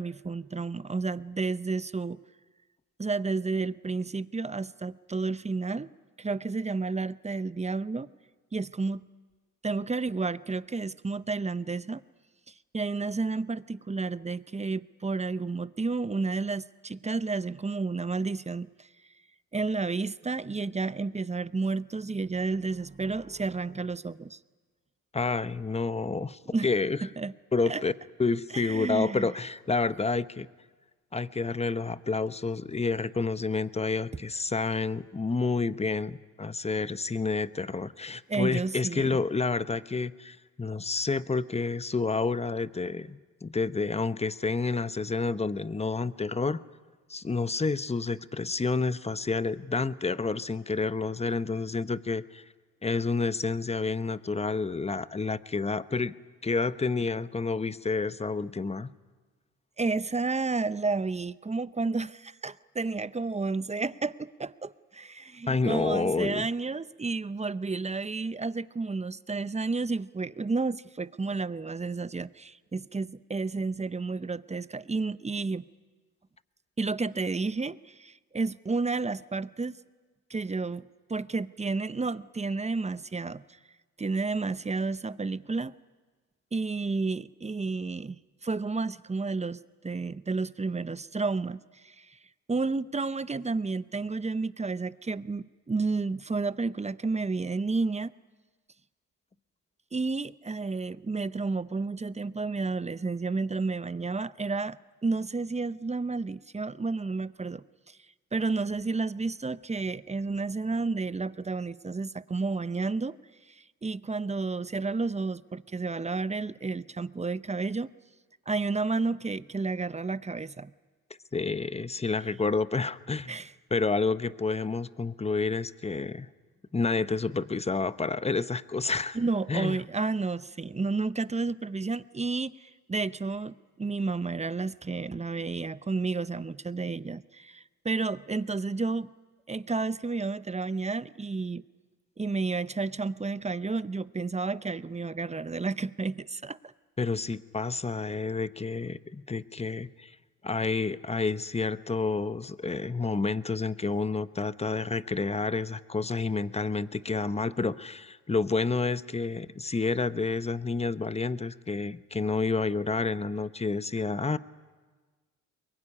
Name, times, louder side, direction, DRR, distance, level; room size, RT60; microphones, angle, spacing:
voice 1, 0.0-2.2 3.0-5.9 6.2-8.1 8.5-9.1 9.6-12.0 12.5-18.9 19.5-24.4 26.5-26.7 27.0-27.3 27.7-27.8 28.5-29.3 38.3-39.2 59.8-75.6 76.8-79.8 80.3-83.4 84.0-85.7 86.5-88.2 88.4-92.2 92.5-98.1 99.9-104.8 105.0-108.0 108.3-113.2 113.6-117.9 118.5-120.7 123.3-123.5 129.1-139.1 139.5-141.6 142.2-146.6, right 3 dB, 20° right, 16 dB, 0.7 m, -31 dB
voice 2, 25.1-27.0 27.5-27.9 28.2-30.5 31.1-46.6 47.1-52.4 52.8-56.1 56.4-58.9 65.5-66.5 121.3-123.3 123.7-126.3 126.7-129.2 129.5-129.8 147.0-150.1 150.4-164.4, left 4 dB, 15° left, 15 dB, 0.8 m, -29 dB
22.5 x 21.5 x 9.9 m, 1.4 s
cardioid pair, 70°, 37 cm